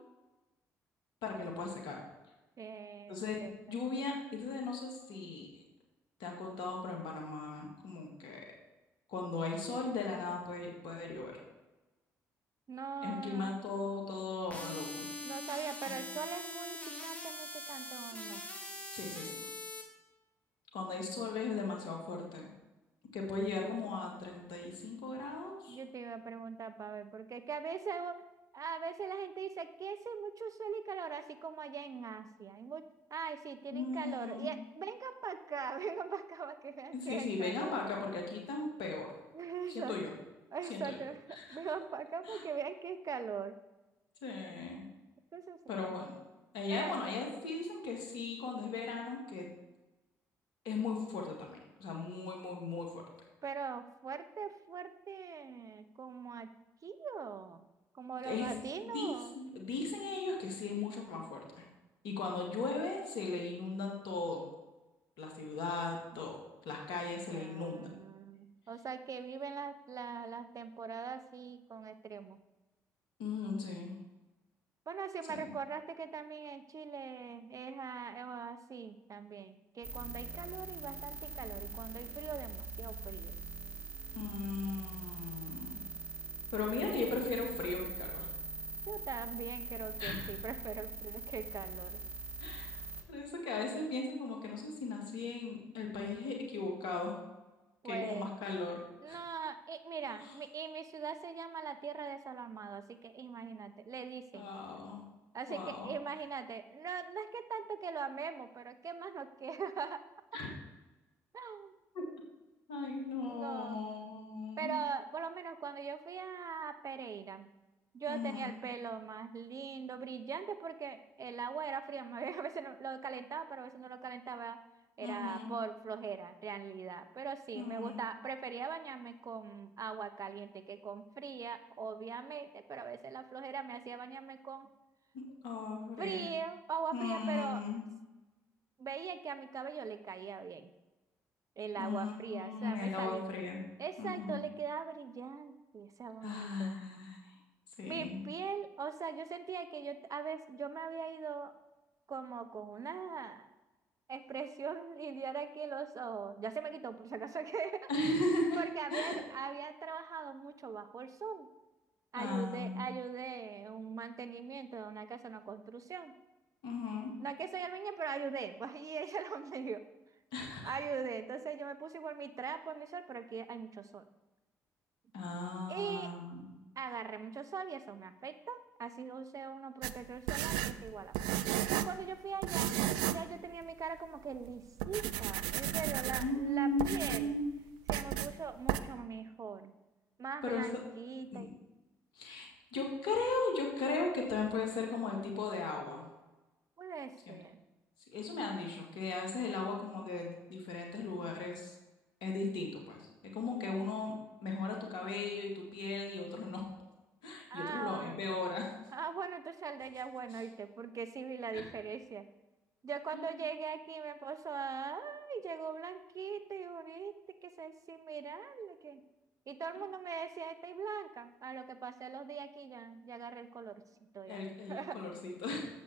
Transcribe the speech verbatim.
para que lo puedas secar. Eh, Entonces, lluvia, entonces no sé si te has contado, pero en Panamá, como que cuando hay sol, de la nada puede, puede llover. Es un clima no, todo, todo loco. no sabía, pero el sol es muy picante en ese cantón, no. Sí, sí, sí. Cuando hay sol es demasiado fuerte, que puede llegar como a treinta y cinco grados. Yo te iba a preguntar para ver, porque es que a veces, a veces la gente dice que hace mucho sol y calor, así como allá en Asia. Hay mu- Ay, sí, tienen calor. Y eh, Mm, vengan para acá, vengan para acá para que vean sí, que sí, el vengan para calor. acá porque aquí están peor. Siento Exacto, yo, siento yo. exacto. Vengan para acá para que vean que es calor. Sí. Entonces, sí. Pero bueno, allá, bueno, Ah, allá sí dicen que sí, cuando es verano, que es muy fuerte también. O sea, muy, muy, muy fuerte. pero fuerte, fuerte como aquí o como los Es, latinos. dis- dicen ellos que sí es mucho más fuerte. Y cuando llueve, se le inunda todo. La ciudad, todo. Las calles se le inundan. Ah, o sea que viven las la- las temporadas así con extremos. Mm, sí, Bueno, si me sí. recordaste que también en Chile es, a- es así también, que cuando hay calor y bastante calor y cuando hay frío demasiado frío. Mm, pero mira que yo prefiero frío que calor. Yo también creo que sí, prefiero el frío que el calor. Por eso que a veces pienso como que no sé si nací en el país equivocado, que hay como Pues, más calor. no, y mira, mi, y mi ciudad se llama la Tierra de Sol Amado, así que imagínate, le dicen. Ah, Así que wow. imagínate, no, no es que tanto que lo amemos, pero ¿qué más nos queda? Ay, No. Pero no. por lo menos cuando yo fui a Pereira, yo tenía el Ujú. pelo más lindo, brillante, porque el agua era fría, a veces no, lo calentaba, pero a veces no lo calentaba, era Ujú, por flojera, en realidad. Pero sí, me gusta, ujú. prefería bañarme con agua caliente que con fría, obviamente, pero a veces la flojera me hacía bañarme con Ah, fría, fría. agua fría, pero Mm, veía que a mi cabello le caía bien el agua fría, o sea, mm, me el agua salía. fría. Exacto, le Ujú. quedaba brillante, o sea, bonito. Ay, Mi sí. piel, o sea, yo sentía que yo, a veces, yo me había ido como con una expresión lidiar aquí en los ojos. Ya se me quitó, por si acaso que, porque había, había trabajado mucho bajo el sol. Ayudé, Ah, ayudé en un mantenimiento de una casa, una construcción. No ujú. es que soy albañil, pero ayudé, pues ahí ella lo mío. Ayudé. Entonces yo me puse igual mi trapo, mi sol, pero aquí hay mucho sol. Y Ah, agarré mucho sol y eso me afecta. Así usé uno protector solar, eso igual afecta. Entonces cuando yo fui allá, ya yo tenía mi cara como que lisita. En serio, la, la piel mm, se me puso mucho mejor. Más pero eso, blanquita. y- mm, yo creo, yo creo que también puede ser como el tipo de agua, Puede siento. ser. Sí, eso me han dicho, que a veces el agua como de diferentes lugares es distinto, pues. Es como que uno mejora tu cabello y tu piel y otros no, y otros lo Ah, empeora. ah, bueno, entonces el de allá es bueno, ¿oíste? Porque sí vi la diferencia. Yo cuando llegué aquí me puso, ay, llegó blanquito y bonito, que se sí, mirarle que... Y todo el mundo me decía, estoy blanca. A lo que pasé los días aquí ya, ya agarré el colorcito ya. El, el colorcito.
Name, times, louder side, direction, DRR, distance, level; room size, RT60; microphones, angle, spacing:
voice 1, 1.2-2.0 3.1-3.4 3.7-5.6 6.2-8.4 9.1-11.4 13.0-15.1 15.9-16.0 18.9-19.4 20.7-22.5 23.1-25.8 33.7-34.5 37.0-39.2 39.7-40.1 40.7-41.0 41.3-41.6 42.2-42.4 44.2-44.9 45.7-46.2 46.5-49.5 50.7-53.0 58.2-58.5 58.8-61.7 62.0-64.5 65.2-66.4 66.7-67.9 73.2-74.0 75.3-75.5 84.1-85.8 86.5-88.3 90.0-90.3 92.4-92.8 93.1-97.2 97.8-99.2 100.1-100.3 104.3-105.0 105.5-105.9 110.3-110.5 111.9-112.0 112.7-114.8 118.1-118.5 125.0-125.5 127.5-128.0 135.1-136.3 136.9-137.8 141.8-143.6 144.0-144.4 146.2-147.4 147.8-148.2 157.9-158.6 158.9-159.2 162.2-162.8 166.6-167.1 170.3-170.8 175.1-176.5 186.2-187.5 190.4-190.7 191.3-191.6 192.1-196.1 197.3-197.4 198.1-201.8 202.2-204.1 204.4-206.6 207.2-208.7 211.5-211.7 213.1-213.3 224.3-225.6, left 3 dB, 75° left, 1 dB, 1.9 m, -38 dB
voice 2, 2.6-3.8 12.7-13.6 15.2-18.4 25.7-28.2 28.5-32.8 33.1-37.7 39.3-40.0 40.5-43.6 45.3-45.8 46.7-47.0 53.4-56.5 56.8-57.7 57.9-59.3 67.3-72.4 74.9-83.4 88.8-92.0 97.8-98.3 99.0-104.5 105.3-110.0 111.3-111.7 113.2-113.8 114.6-117.5 117.9-124.6 125.0-134.7 136.0-137.6 138.8-140.7 141.6-143.2 143.8-146.8 147.9-151.5 152.1-153.5 154.1-157.9 158.5-161.5 162.1-166.1 167.2-169.8 170.6-174.1 175.7-176.1 176.8-181.2 181.7-182.7 183.0-187.3 187.9-189.7 190.2-191.5 196.8-197.6 207.5-208.1 208.9-212.2 212.8-217.1 217.4-219.0 219.5-223.8 224.1-224.4 224.7-225.0, right 6 dB, 45° right, 11 dB, 0.7 m, -41 dB
sound 1, 14.5-19.8, left 1 dB, 20° left, 2.0 m, -43 dB
sound 2, 79.8-93.0, right 3 dB, 30° right, 1.8 m, -43 dB
sound 3, 179.8-182.0 182.4-183.3 183.6-183.7 184.3-184.5 184.8-186.4 186.8-187.3 187.9-188.3 188.7-188.8, right 12 dB, 80° right, 0.3 m, -34 dB
7.7 x 5.2 x 7.0 m, 1.1 s
hypercardioid pair, 45°, 8 cm